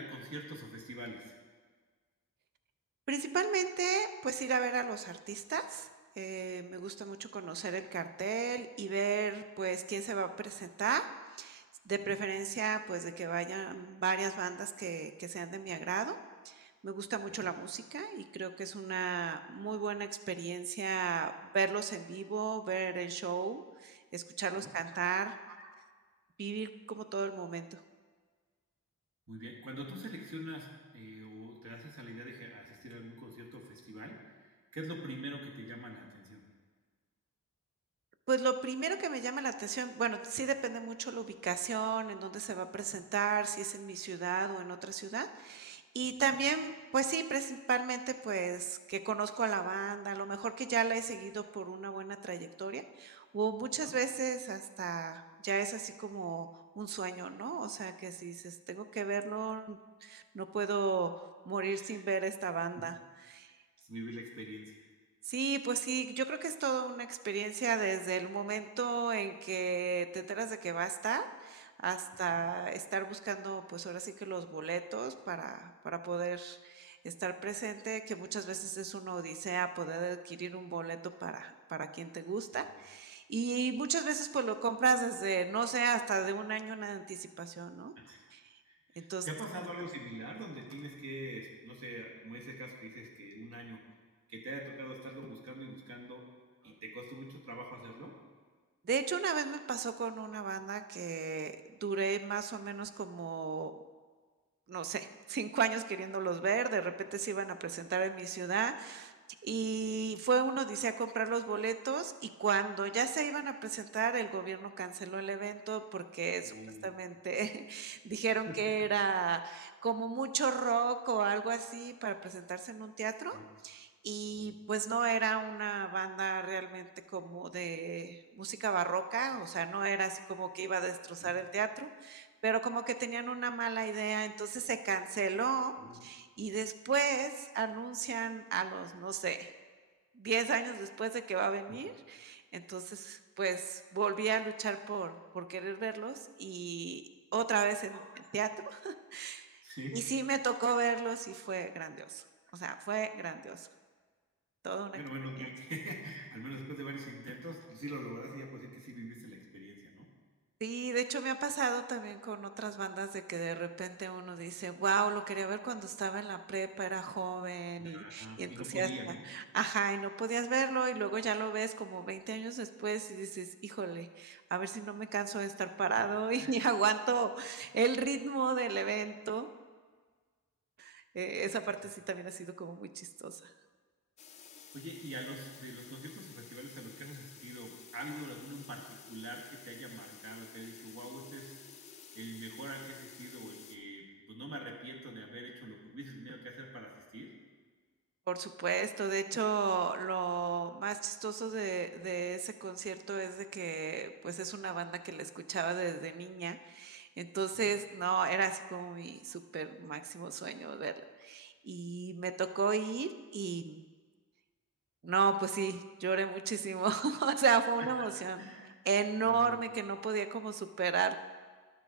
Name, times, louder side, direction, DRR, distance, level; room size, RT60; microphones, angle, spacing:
voice 1, 0.0-1.4 12.0-12.1 17.3-17.5 24.5-25.7 29.3-36.4 46.2-46.3 53.8-53.9 61.7-62.0 62.7-62.9 63.9-64.9 72.3-72.4 82.5-82.7 88.0-88.2 88.6-93.9 94.3-96.2 96.6-98.1 116.4-116.9 118.5-118.6 123.3-123.4 124.3-124.5 131.2-131.3 135.8-136.1 147.9-148.2 149.6-150.0 154.9-160.1 167.8-169.3 176.4-176.5 184.7-191.6 192.1-197.3 207.5-207.7 209.3-209.4 210.4-210.5 218.0-218.1 218.4-218.7 219.2-219.6, right 1 dB, 65° right, 1 dB, 1.2 m, -45 dB
voice 2, 3.1-5.9 6.2-11.1 11.4-16.2 16.5-25.3 26.4-27.8 38.3-56.5 56.8-63.0 63.3-63.5 65.3-87.9 88.3-88.4 89.0-89.3 98.8-101.5 101.8-103.7 104.7-109.1 109.4-116.5 116.8-123.4 123.6-126.9 127.1-135.7 136.0-139.5 140.1-147.0 147.3-148.0 148.3-149.5 149.9-152.2 152.5-153.7 154.6-155.0 160.6-179.5 180.8-183.4 198.3-211.0 211.2-213.8 215.0-218.4 218.9-221.2, right 6 dB, 45° right, 11 dB, 0.3 m, -34 dB
sound 1, 184.2-193.8, left 7 dB, 30° left, 0.4 m, -53 dB
11.0 x 6.1 x 3.5 m, 1.5 s
head